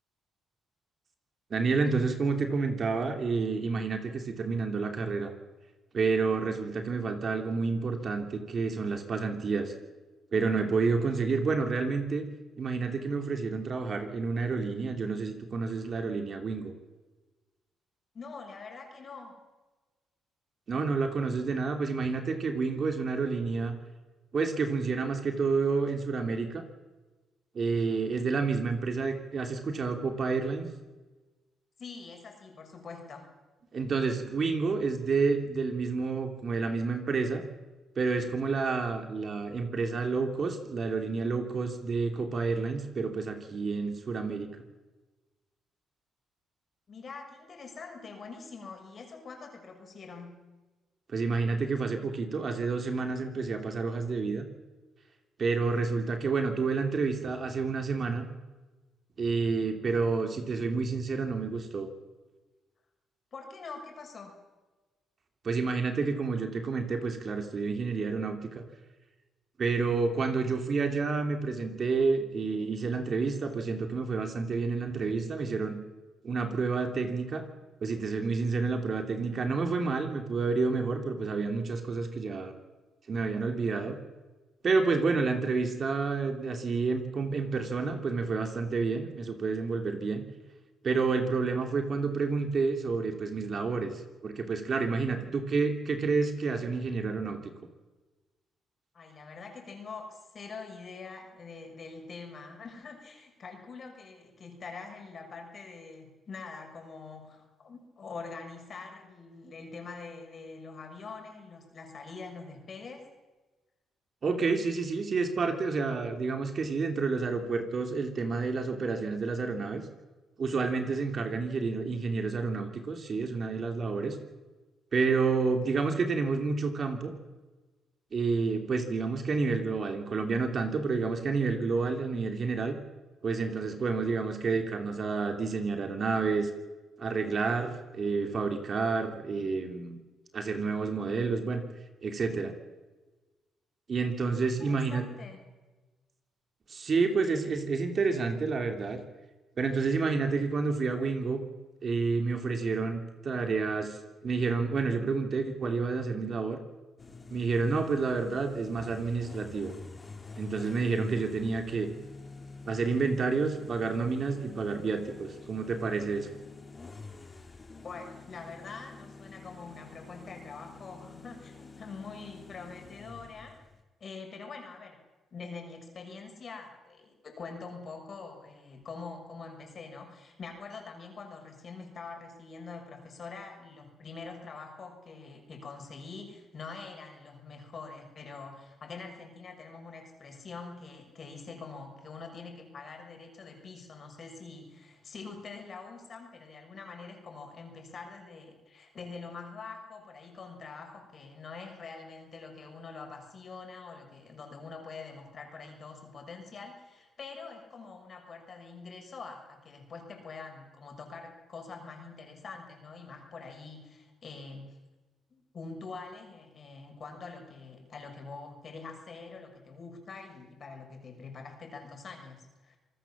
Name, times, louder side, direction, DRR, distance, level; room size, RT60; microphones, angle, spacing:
voice 1, 1.5-5.3 5.9-9.7 10.3-12.2 12.6-16.7 20.7-23.7 24.3-26.6 27.5-30.7 33.7-37.4 38.0-44.6 51.1-54.4 55.4-58.3 59.2-61.9 65.4-68.6 69.6-75.8 76.2-77.4 77.8-82.5 83.1-84.0 84.6-90.2 90.8-93.9 94.2-97.4 114.2-119.8 120.4-124.2 124.9-127.1 128.1-132.8 133.2-136.5 137.0-140.0 140.3-141.6 142.0-142.5 143.9-145.0 146.7-149.0 149.6-151.4 151.8-154.0 154.2-156.6 157.3-159.7 160.4-161.9 162.7-166.3, right 4 dB, 45° right, 5 dB, 3.1 m, -29 dB
voice 2, 18.1-19.4 31.8-33.3 46.9-50.4 63.3-64.3 98.9-113.1 144.4-145.4 167.8-173.6 174.0-175.0 175.3-214.8 215.3-222.8, left 4 dB, 45° left, 3 dB, 6.6 m, -45 dB
sound 1, 157.0-173.8, left 3 dB, 30° left, 2.6 m, -48 dB
27.0 x 19.0 x 7.5 m, 1.2 s
cardioid pair, 90°, 0 cm